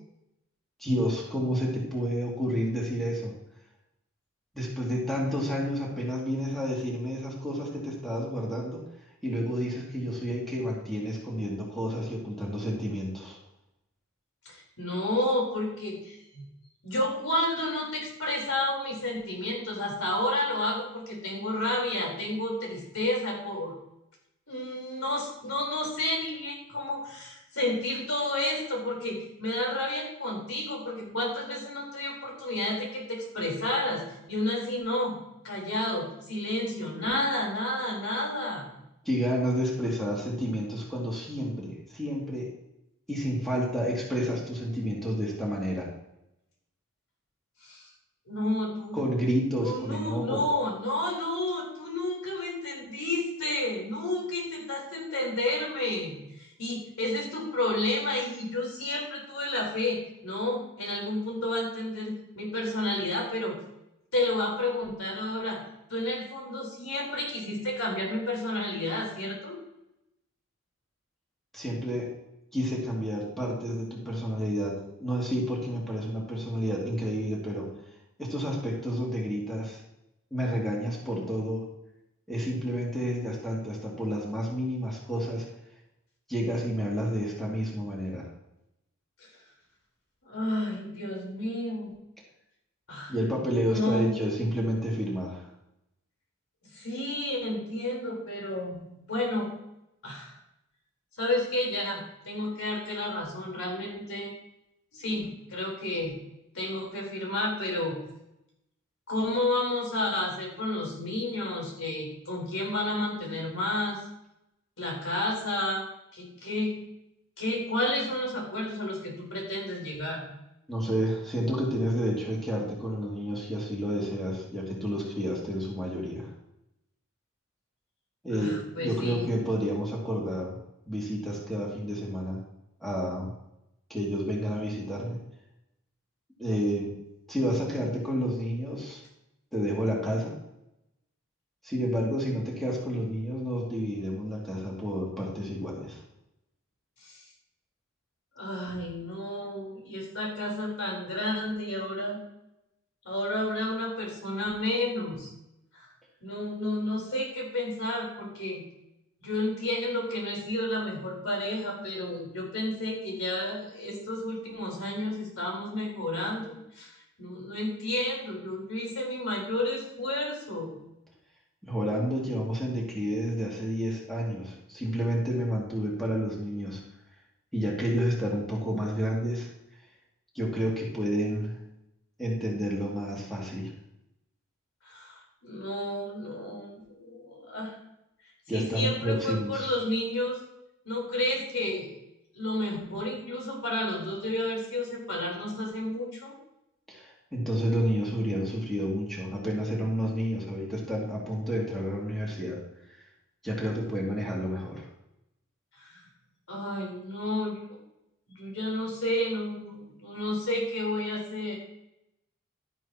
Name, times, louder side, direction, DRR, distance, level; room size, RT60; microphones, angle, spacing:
voice 1, 0.8-3.3 4.5-8.8 9.2-13.4 39.0-42.5 43.1-45.9 48.9-50.4 71.5-72.1 72.5-77.7 78.2-79.8 80.3-81.6 82.3-85.4 86.3-88.3 93.1-95.4 120.7-126.3 128.2-130.6 130.9-132.4 132.8-133.3 133.9-135.2 136.4-136.9 137.3-139.0 139.5-140.4 141.6-146.0 171.7-176.8 177.5-179.5 180.3-181.6 182.2-183.7 188.5-189.7 196.9-202.6 203.4-204.9, equal, ahead, -5 dB, 2.7 m, -30 dB
voice 2, 14.4-16.5 16.8-23.8 24.5-38.8 47.6-47.8 48.3-49.0 49.6-63.6 64.1-65.6 65.9-69.6 90.2-91.9 92.9-93.1 93.7-94.2 96.7-99.5 100.0-100.3 101.2-104.3 104.9-106.2 106.5-108.0 109.1-114.0 114.8-115.8 116.1-116.8 117.4-120.3 128.3-129.3 147.0-147.2 148.4-152.2 153.0-155.3 155.7-155.9 156.2-158.7 159.2-166.9 167.2-170.7 184.8-187.7 188.5-190.4 190.8-191.9 192.3-196.4 205.8-206.0 206.5-207.8 208.3-211.6, left 1 dB, 90° left, -1 dB, 4.3 m, -31 dB
12.5 x 10.5 x 3.1 m, 0.84 s
head